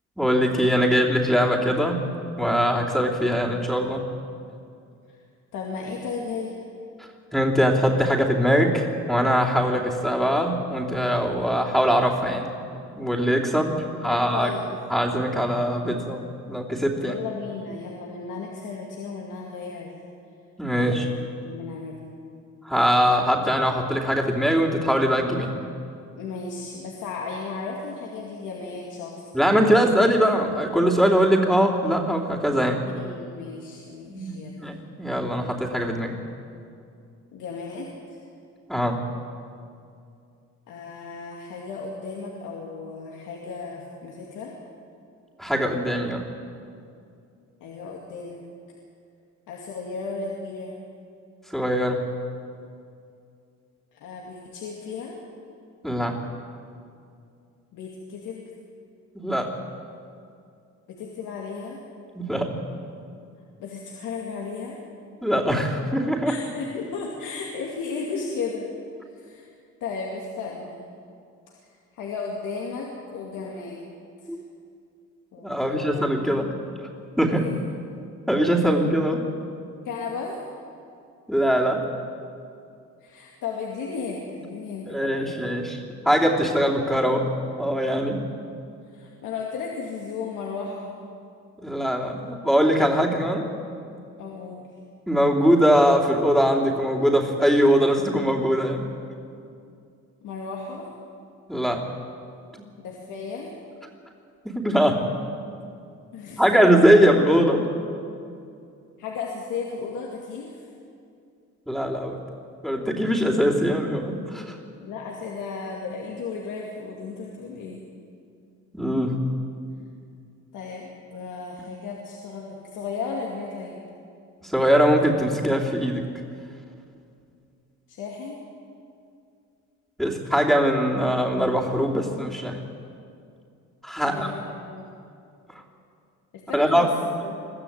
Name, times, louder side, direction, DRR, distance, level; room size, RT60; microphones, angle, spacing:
voice 1, 0.2-2.0 2.4-4.0 7.3-12.5 13.0-14.5 14.9-16.2 16.5-17.1 20.6-21.0 22.6-25.5 29.3-32.8 34.1-36.2 38.7-39.0 45.4-46.3 51.5-52.0 55.8-56.2 59.1-59.5 62.1-62.5 65.2-66.3 74.3-74.4 75.4-76.5 77.2-77.5 78.3-79.2 81.3-81.8 84.9-85.8 86.0-87.3 87.6-88.3 91.6-93.5 95.1-98.9 101.5-101.8 102.6-102.7 104.4-105.0 106.4-107.6 111.7-112.2 112.6-114.5 118.7-119.1 124.4-126.0 130.0-132.6 133.8-134.3 136.5-136.8, equal, ahead, -6 dB, 3.0 m, -22 dB
voice 2, 5.5-6.6 13.6-14.7 17.0-20.0 20.7-22.0 26.1-29.3 29.6-29.8 32.9-34.6 37.3-38.2 40.7-44.5 47.6-48.4 49.5-50.7 53.9-55.1 57.7-58.4 60.9-61.8 63.6-64.8 66.2-68.7 69.1-69.5 69.8-70.8 71.9-73.8 74.2-74.3 75.3-76.5 77.3-77.6 79.8-80.4 83.0-85.5 88.9-91.0 94.2-94.7 100.2-100.9 102.8-103.5 106.1-106.9 109.0-110.6 114.8-117.8 120.5-123.8 127.9-128.4 134.1-134.9 136.3-137.3, left 4 dB, 85° left, -1 dB, 2.4 m, -34 dB
22.5 x 13.5 x 8.7 m, 2.5 s
cardioid pair, 90°, 30 cm